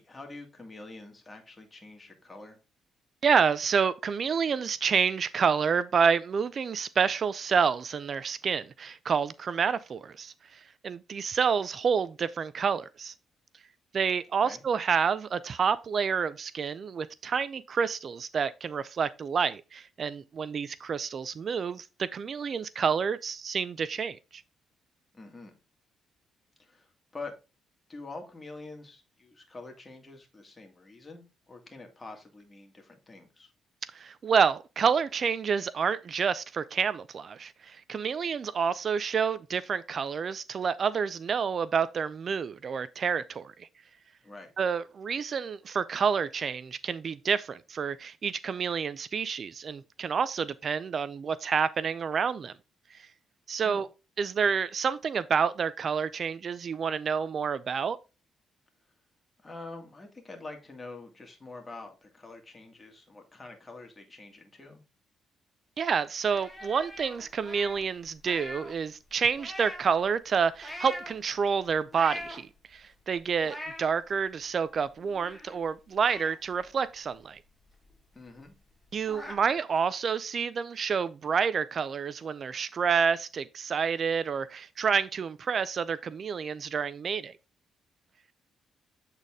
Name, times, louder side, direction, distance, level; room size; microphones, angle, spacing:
voice 1, 0.0-2.6 14.4-14.6 25.1-25.5 26.6-27.3 27.9-33.5 44.2-44.5 53.6-53.9 59.4-64.8 78.1-78.5, left 3 dB, 25° left, 2.0 m, -46 dB
voice 2, 3.2-13.1 13.9-24.4 33.9-43.7 44.6-52.5 52.9-53.0 53.5-53.9 54.2-58.0 65.8-77.4 78.9-87.3, right 6 dB, 50° right, 0.3 m, -28 dB
sound 1, 66.3-68.8 69.1-70.0 70.5-71.1 71.7-72.7 73.2-73.9 74.4-74.5 74.8-75.6 76.0-77.5 77.9-78.0 78.3-78.4 78.7-79.4, left 1 dB, 5° left, 1.7 m, -42 dB
8.0 x 4.1 x 3.5 m
cardioid pair, 90°, 0 cm